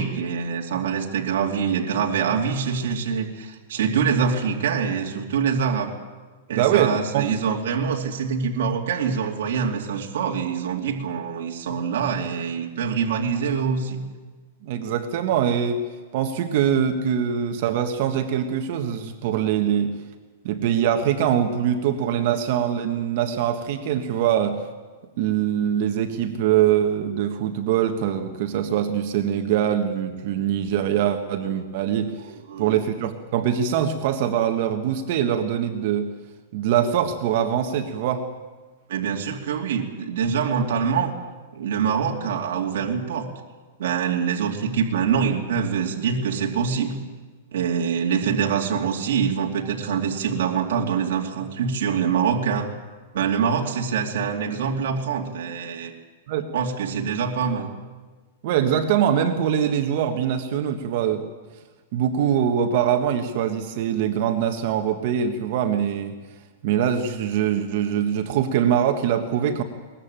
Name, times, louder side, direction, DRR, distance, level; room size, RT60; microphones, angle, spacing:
voice 1, 0.0-5.9 6.5-14.0 32.2-32.8 38.9-41.1 41.5-43.3 43.8-47.0 47.5-52.7 53.1-55.9 56.5-57.7, right 6 dB, 60° right, 0 dB, 2.6 m, -25 dB
voice 2, 6.5-7.3 14.6-15.8 16.1-20.0 20.4-24.6 25.2-32.1 32.6-36.1 36.5-38.2 56.3-56.5 58.4-61.2 61.9-66.2 66.6-69.6, right 9 dB, 40° right, 6 dB, 1.4 m, -23 dB
22.0 x 20.0 x 9.0 m, 1.3 s
supercardioid pair, 170°, 0 cm